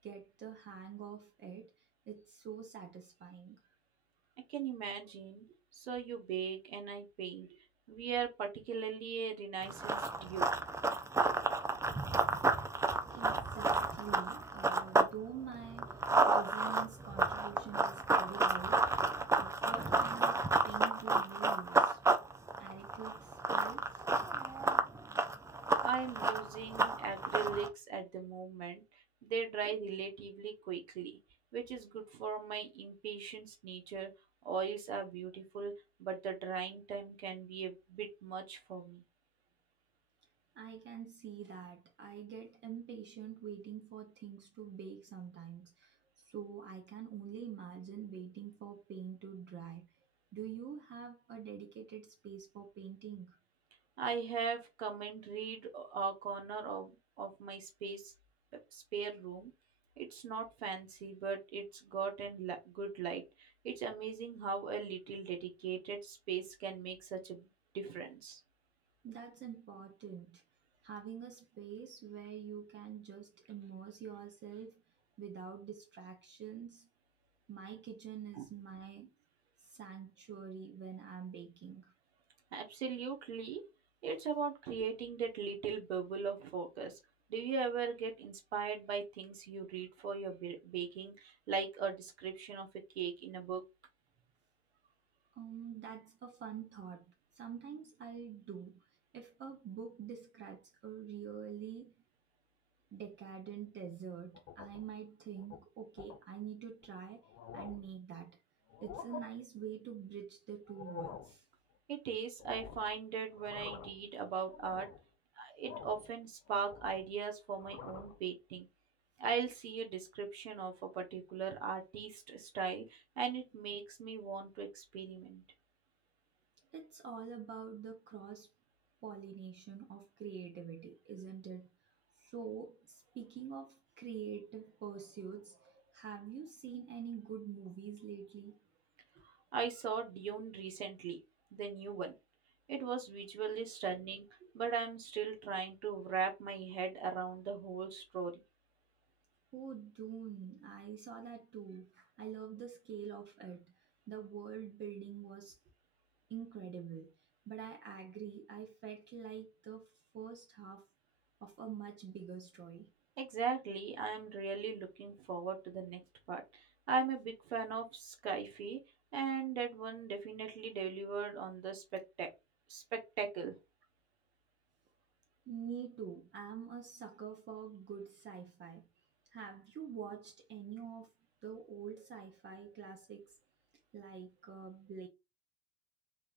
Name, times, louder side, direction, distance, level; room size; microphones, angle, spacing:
voice 1, 0.0-3.6 13.1-18.8 19.4-22.0 22.6-24.0 40.6-49.9 50.3-53.4 69.0-70.4 70.8-74.8 75.2-76.9 77.5-79.1 79.6-81.9 95.3-98.8 99.1-101.9 102.9-108.4 108.8-111.5 126.7-128.5 129.0-131.7 132.2-138.6 149.5-153.7 154.1-155.6 156.3-157.1 157.5-160.8 161.4-162.9 175.5-178.9 179.3-181.1 181.4-183.3 183.9-185.1, right 8 dB, 35° right, 0.8 m, -46 dB
voice 2, 4.5-5.4 5.7-7.5 7.9-10.5 25.8-28.8 29.2-31.2 31.5-34.1 34.4-35.7 36.0-39.0 54.0-58.1 58.7-59.5 60.0-67.5 67.7-68.4 78.4-78.5 82.5-83.6 84.0-87.0 87.3-92.7 92.9-93.6 111.9-114.9 115.4-118.7 119.2-125.4 139.2-141.2 141.5-142.1 142.7-144.3 144.5-148.4 163.2-166.0 166.3-168.8 169.1-172.3 172.7-173.5, right 6 dB, 80° right, 1.1 m, -39 dB
Run, 9.7-15.1 15.5-27.7, right 3 dB, 10° right, 0.4 m, -31 dB
sound 1, 104.3-104.9 105.4-105.6 106.0-106.2 106.8-106.9 107.2-107.9 108.7-109.2 110.7-111.3 112.4-113.0 113.3-114.0 114.5-115.0 115.7-116.1 116.5-117.2 117.5-118.2, left 8 dB, 45° left, 0.7 m, -48 dB
3.7 x 3.2 x 2.4 m
figure-of-eight pair, 70°, 32 cm